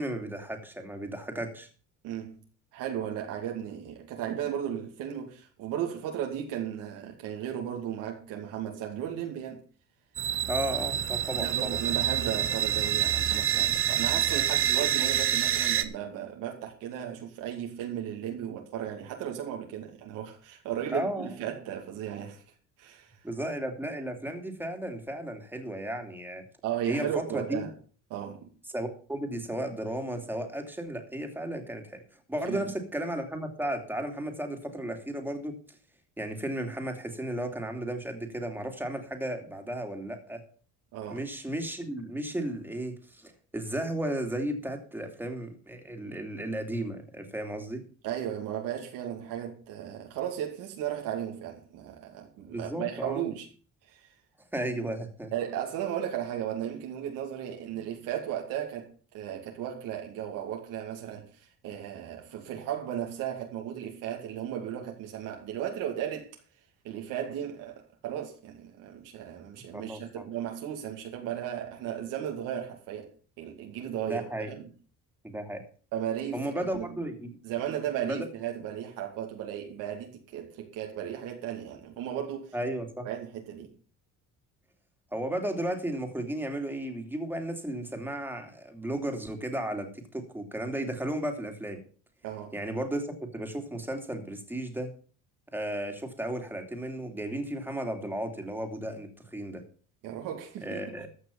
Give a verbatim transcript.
ما بيضحكش ما بيضحككش. امم حلو، لا عجبني، كانت عجباني برضو الفيلم. وبرضو في الفترة دي كان كان غيره برضو معاك محمد سعد اللي هو الليمبي يعني. اه اه طب- لا طبعا برضو طبعا. انا بحب اتفرج أوي على محمد سعد، انا اصلا لحد دلوقتي وانا داخل مثلا ب- ب- بفتح كده اشوف اي فيلم للليمبي واتفرج عليه حتى لو سامعه قبل كده يعني. هو هو الراجل ده اه الفئات فظيع يعني. بالظبط، الافلام الافلام دي فعلا فعلا حلوه يعني. اه هي هي حلوة في الفتره دي وقتها. اه. سواء كوميدي سواء دراما سواء اكشن، لا هي فعلا كانت حلوه. برضه نفس فعلا. الكلام على محمد سعد. تعالى محمد سعد الفتره الاخيره برضه، يعني فيلم محمد حسين اللي هو كان عامله ده مش قد كده، معرفش عمل حاجه بعدها ولا لا. اه. مش مش ال مش ال ايه الزهوه زي بتاعت الافلام ال ال القديمه، فاهم قصدي؟ ايوه ما بقاش فعلا حاجة، آه، خلاص هي تحس انها راحت عليهم فعلا، آه، ما ما بالظبط اه. يحاولوش. ايوه. اصل انا بقول لك على حاجه، وانا يمكن وجهه نظري ان الافيهات وقتها كانت كانت واكله الجو، أو واكله مثلا، آه، في في الحقبه نفسها كانت موجوده الافيهات اللي هم بيقولوها كانت مسمعه. دلوقتي لو اتقالت الافيهات دي، آه، خلاص يعني مش مش مش خلاص صح. هتبقى محسوسه، مش هتبقى لها، احنا الزمن اتغير حرفيا، الجيل ده اتغير حقيقي. فاهم. ده حقيقي. فما ليه هم بدأوا إفيهات. برضو ي- زماننا ده بقى ليه بدأ. افيهات، بقى ليه حركات، وبقى ليه بقى ليه تك- تريكات، بقى ليه حاجات تانية يعني، هم برضو ايوه صح. بعيد الحته دي. هو بدأوا دلوقتي المخرجين يعملوا ايه؟ بيجيبوا بقى الناس اللي مسمعة بلوجرز وكده على التيك توك والكلام ده، يدخلوهم بقى في الافلام. اه. يعني برضه لسه كنت بشوف مسلسل برستيج ده. آه شفت اول حلقتين منه، جايبين فيه محمد عبد العاطي اللي هو ابو دقن التخين ده. يا راجل. آه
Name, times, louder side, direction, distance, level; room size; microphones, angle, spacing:
voice 1, 0.0-1.7 10.5-11.8 20.9-21.3 23.2-26.4 26.9-27.7 28.7-32.0 32.3-35.5 36.2-40.4 41.1-47.8 52.5-53.2 54.5-55.3 69.7-70.2 74.1-74.5 75.2-75.6 76.3-77.3 78.0-78.3 82.5-83.1 85.1-91.8 92.5-94.9 95.5-99.6 100.6-101.1, right 1 dB, 5° right, 2.8 m, -34 dB
voice 2, 2.0-2.4 2.7-9.6 11.4-22.4 22.8-23.2 26.6-27.7 28.1-28.5 32.4-32.7 40.9-41.2 48.0-53.5 53.9-54.1 55.3-58.9 59.1-66.4 66.8-74.7 75.9-76.9 77.4-82.5 83.0-83.7 92.2-92.6 100.0-100.9, right 10 dB, 90° right, 2.5 m, -35 dB
pauled bridge Horror Texture, 10.2-15.8, right 10 dB, 45° right, 1.1 m, -27 dB
14.5 x 6.1 x 7.1 m
cardioid pair, 115°, 31 cm